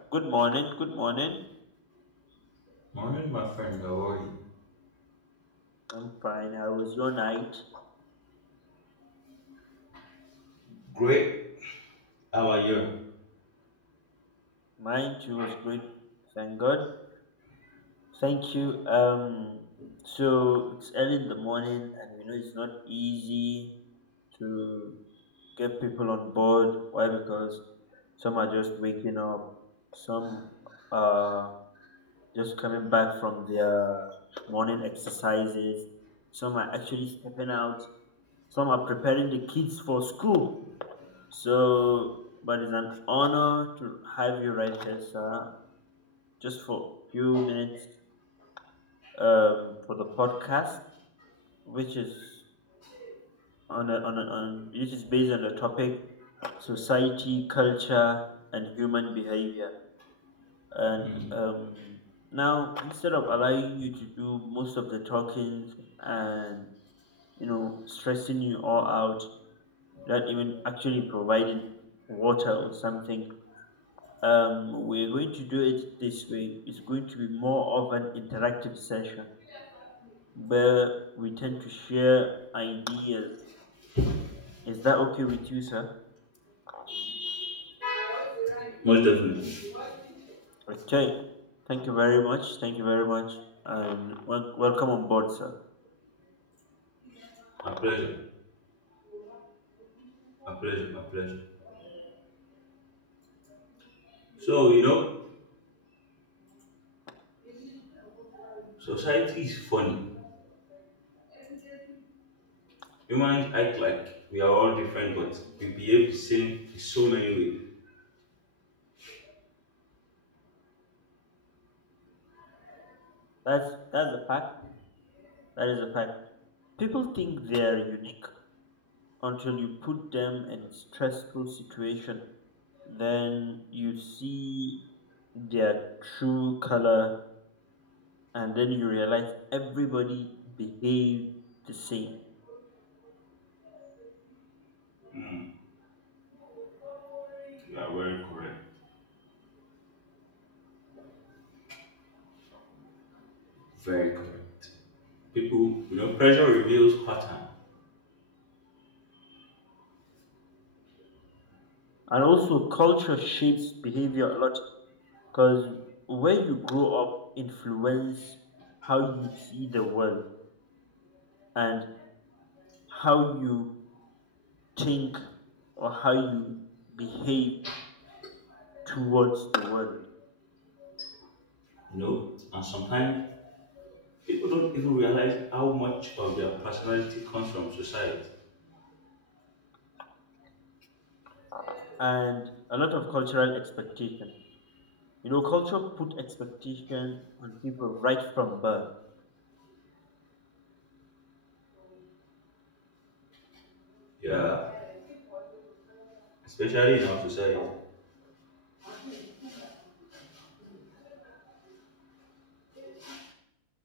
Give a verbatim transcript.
Good morning, good morning. Morning, my friend. How are you? I'm fine. How was your night? Great. How are you? Mine too was good. Thank God. Thank you. Um, so it's early in the morning, and we know it's not easy to get people on board. Why? Because some are just waking up, some are just coming back from their morning exercises, some are actually stepping out, some are preparing the kids for school. So, but it's an honor to have you right here, sir, just for a few minutes um, for the podcast, which is on a, on a, on which is based on the topic society, culture, and human behavior. And Mm. um, now, instead of allowing you to do most of the talking and you know stressing you all out, not even actually providing water or something, um, we're going to do it this way. It's going to be more of an interactive session where we tend to share ideas. Is that okay with you, sir? Most definitely. Okay. Thank you very much. Thank you very much. And wel- welcome on board, sir. My pleasure. My pleasure. My pleasure. So, you know, society is funny. Humans act like we are all different, but we behave the same in so many ways. That's that's a fact. That is a fact. People think they are unique until you put them in stressful situation. Then you see their true color, and then you realize everybody behaved the same. Mm, you are very correct. Very correct. People, you know, pressure reveals pattern. And also, culture shapes behavior a lot because where you grow up influence how you see the world and how you think or how you behave towards the world. You know, and sometimes people don't even realize how much of their personality comes from society. And a lot of cultural expectation. You know, culture put expectation on people right from birth. Yeah, especially in our society.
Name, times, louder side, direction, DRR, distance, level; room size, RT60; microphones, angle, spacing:
voice 1, 0.1-1.4 5.9-7.8 14.8-15.8 16.4-16.8 18.2-19.6 20.0-23.6 24.4-24.9 25.6-27.6 28.2-29.4 29.9-30.4 30.9-31.5 32.3-34.1 34.5-35.8 36.3-37.1 37.4-37.7 38.5-40.4 41.3-42.1 42.4-45.5 46.4-46.8 47.1-47.7 49.2-50.7 51.7-52.4 53.7-55.9 56.4-58.2 58.5-59.7 60.7-62.0 62.3-65.7 66.0-66.6 67.4-69.3 70.1-71.6 72.1-73.2 73.6-73.7 74.2-75.7 76.0-79.2 80.4-80.9 81.2-82.3 82.5-83.3 84.7-85.9 86.7-86.8 90.7-91.1 91.7-93.4 93.6-95.5 123.4-123.6 123.9-124.4 125.6-126.1 126.8-128.1 129.2-132.2 132.9-134.7 135.3-135.7 136.0-137.1 138.3-139.2 139.5-140.3 140.6-141.2 141.7-142.1 162.1-164.5 165.3-165.8 166.1-167.1 167.4-168.3 168.8-170.2 171.5-171.8 172.9-173.7 174.8-175.3 175.8-176.5 176.9-177.5 178.9-180.0 191.5-191.6 192.0-192.4 192.7-193.6 194.0-194.3 195.2-196.2 196.6-198.8, left 3 dB, 40° left, 6 dB, 1.4 m, -28 dB
voice 2, 2.9-4.3 10.9-11.3 11.6-11.8 12.3-12.9 15.4-15.9 19.8-19.9 30.2-30.4 41.0-41.1 47.3-47.5 49.0-49.1 52.8-53.1 60.7-61.2 69.9-70.1 79.5-79.9 81.5-81.6 83.9-84.6 86.9-90.0 90.3-90.4 97.6-98.1 99.1-99.4 100.4-101.4 101.7-102.1 104.4-105.1 107.4-107.7 108.0-110.3 111.3-111.8 113.1-114.0 114.3-117.5 119.0-119.2 122.6-122.8 129.5-129.6 142.5-142.6 143.8-144.1 145.1-145.5 146.6-148.5 151.7-151.8 153.8-154.4 155.3-157.4 177.0-177.3 177.6-177.8 178.1-178.9 180.8-181.1 181.8-182.2 182.5-183.3 183.8-183.9 184.3-188.2 191.6-192.0 204.2-205.6 205.9-206.1 206.4-207.8 208.8-209.7 210.1-210.7 212.8-213.3, left 1 dB, 20° left, -2 dB, 3.5 m, -28 dB
17.5 x 14.5 x 2.8 m, 0.75 s
omnidirectional pair, 2.3 m